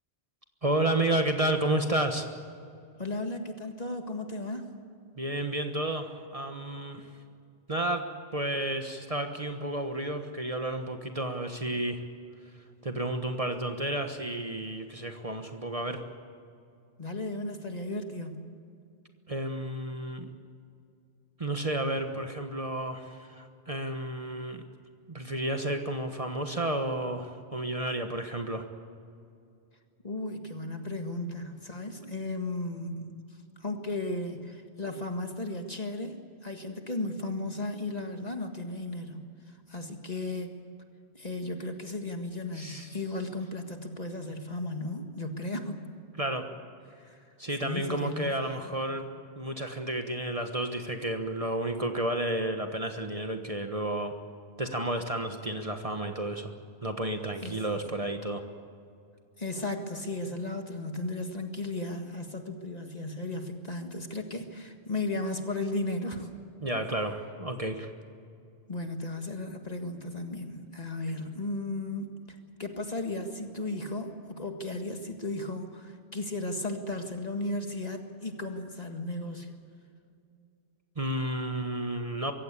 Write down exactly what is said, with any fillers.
Hola amiga, ¿qué tal? ¿Cómo estás? Hola, hola, ¿qué tal todo? ¿Cómo te va? Bien, bien todo. Am, nada, pues estaba aquí un poco aburrido, quería hablar un poquito, a ver si te pregunto un par de tonteras y yo qué sé, jugamos un poco a ver. Dale, de una, estaría divertido. Em, no sé, a ver, por ejemplo, em, ¿preferirías ser como famosa o, o millonaria, por ejemplo? Uy, qué buena pregunta, ¿sabes? Em, aunque la fama estaría chévere, hay gente que es muy famosa y la verdad no tiene dinero. Así que eh, yo creo que sería millonaria. Igual con plata tú puedes hacer fama, ¿no? Yo creo. Claro, sí, Sí, también sería como que muy a lo fácil. mejor mucha gente que tiene las dos dice que lo único que vale la pena es el dinero y que luego te están molestando si tienes la fama y todo eso. No pueden ir tranquilos Es, por ahí y todo. exacto, sí, esa es la otra. No tendrías tranquilidad, hasta tu privacidad se vería afectada. Entonces creo que me iría más por el dinero. Ya, claro, ok. Bueno, te voy a hacer una pregunta también. A ver, mm, ¿qué pasaría si tu hijo, o, o qué harías si tu hijo quisiera saltarse en la universidad y comenzar un negocio? Mm, no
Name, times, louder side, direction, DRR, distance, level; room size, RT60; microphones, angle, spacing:
voice 1, 0.6-2.3 5.2-7.1 7.7-8.1 8.3-12.0 12.8-16.0 19.3-20.3 21.4-24.6 25.1-28.6 42.5-42.9 46.2-46.5 47.4-49.1 49.4-54.1 54.6-56.5 56.8-58.4 66.6-67.9 81.0-82.3, right 1 dB, 30° right, 5 dB, 1.4 m, -31 dB
voice 2, 3.0-4.7 17.0-18.5 30.0-33.1 33.6-40.6 41.1-45.8 46.9-47.3 47.6-48.7 57.4-57.6 59.4-66.3 68.7-79.5, left 2 dB, 35° left, 5 dB, 1.9 m, -35 dB
23.5 x 16.5 x 8.4 m, 2.4 s
omnidirectional pair, 1.2 m